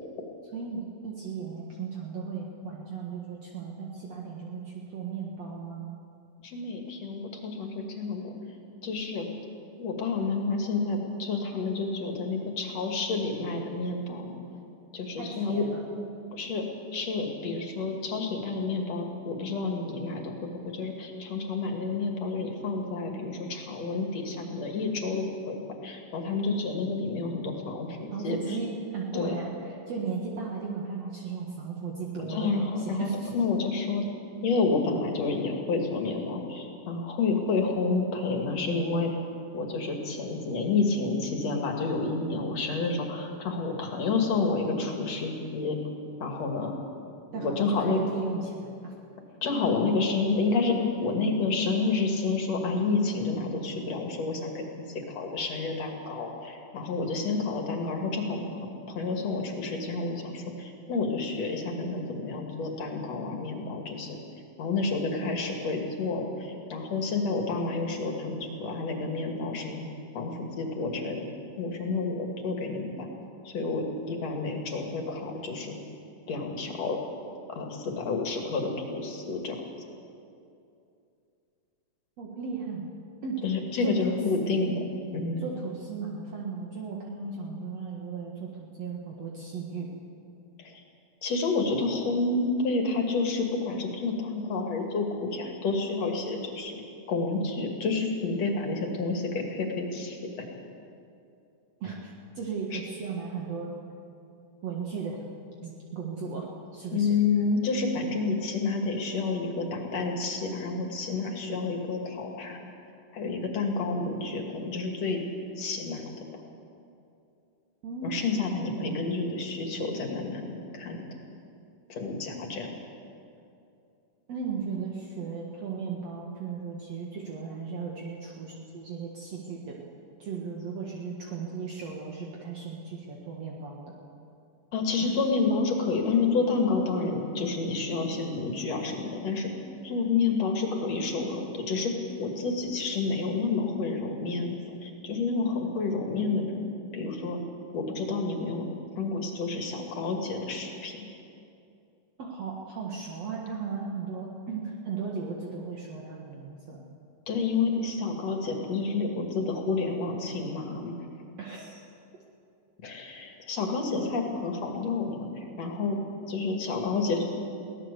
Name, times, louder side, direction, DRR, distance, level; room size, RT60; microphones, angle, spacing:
voice 1, 0.5-6.0 15.2-15.8 28.1-33.3 47.3-48.9 82.2-82.9 83.2-83.5 83.8-84.5 85.4-90.0 101.8-103.7 104.6-105.2 105.6-107.1 117.8-119.1 124.3-129.8 130.2-133.8 135.0-135.1 152.2-156.8 161.4-161.8, right 5 dB, 55° right, -3 dB, 2.7 m, -36 dB
voice 2, 6.4-8.3 8.8-9.3 9.8-14.4 14.9-15.6 16.3-16.7 16.9-25.6 25.8-28.6 29.1-29.3 32.3-34.1 34.4-39.1 39.5-45.8 46.2-46.7 47.3-48.0 49.4-58.5 58.9-64.2 64.6-69.8 70.1-71.2 71.6-73.1 73.4-75.8 76.3-77.0 77.5-79.6 83.4-84.8 85.1-85.4 90.6-90.8 91.2-96.8 97.1-100.5 102.7-102.8 106.9-112.6 113.1-115.2 115.5-116.0 118.0-121.0 121.9-122.7 134.7-139.5 139.8-141.9 142.2-146.7 146.9-147.4 147.7-148.6 149.0-151.0 157.3-160.9 162.8-166.0 166.3-167.3, left 4 dB, 55° left, 2 dB, 3.4 m, -29 dB
23.0 x 17.5 x 7.0 m, 2.6 s
omnidirectional pair, 3.8 m